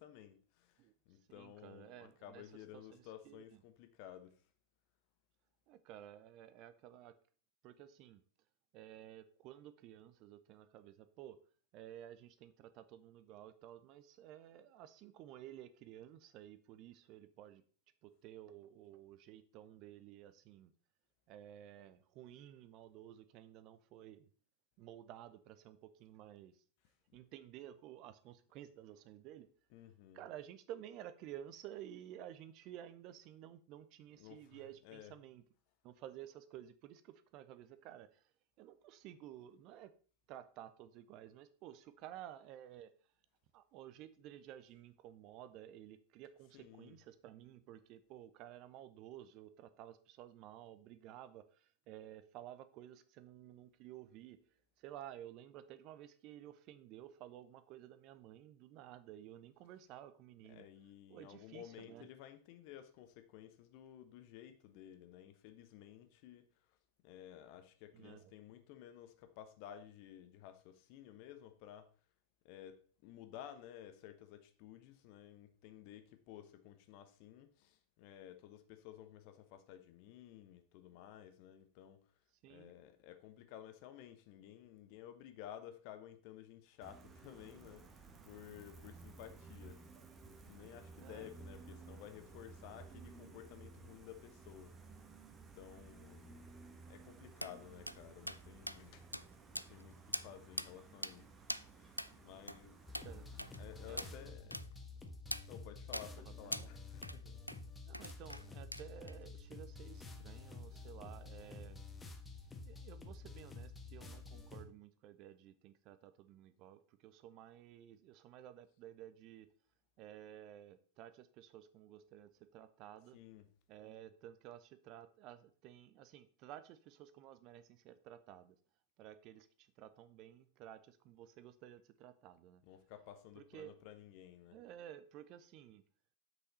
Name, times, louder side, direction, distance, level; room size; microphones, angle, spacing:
voice 1, 0.0-0.7 1.1-4.3 29.7-30.2 34.2-35.1 46.5-47.0 60.4-66.4 67.0-71.9 72.4-82.0 82.5-89.8 90.3-94.7 95.5-96.5 96.9-99.1 99.5-101.3 101.7-101.9 102.2-102.7 103.6-104.7 105.5-107.3 123.1-123.5 132.6-134.6, left 11 dB, 45° left, 1.1 m, -54 dB
voice 2, 1.3-2.4 2.7-3.6 5.7-7.1 7.6-8.2 8.7-11.4 11.7-17.6 18.0-20.7 21.3-24.3 24.8-26.5 27.1-29.5 30.1-35.4 35.8-38.2 38.6-39.9 40.3-42.9 43.5-54.4 54.8-60.6 61.1-62.1 67.9-68.3 82.4-82.7 91.0-91.3 103.0-103.6 103.8-104.4 105.9-106.0 106.2-106.7 107.9-111.8 112.6-119.5 120.0-123.2 123.7-128.6 129.0-132.6 133.4-133.7 134.5-135.8, right 11 dB, 40° right, 0.7 m, -54 dB
Gull seagull, 86.8-104.3, right 4 dB, 20° right, 1.2 m, -56 dB
sound 1, 97.4-97.5 97.9-98.0 98.3-98.4 98.7-98.8 99.1-99.3 99.6-99.8 100.1-100.3 100.6-100.7 101.0-101.2 101.5-101.6 102.0-102.1 102.5-102.6 102.9-103.1 103.4-103.6 104.0-104.1 104.5-104.7 105.3-105.5 105.9-106.1 106.5-106.7 107.0-107.2 107.5-107.6 107.9-108.4 108.7-109.2, equal, 90° left, 0.3 m, -42 dB
sound 2, 102.9-114.6, left 3 dB, 10° left, 1.3 m, -50 dB
7.9 x 6.1 x 4.2 m
figure-of-eight pair, 90°, 0 cm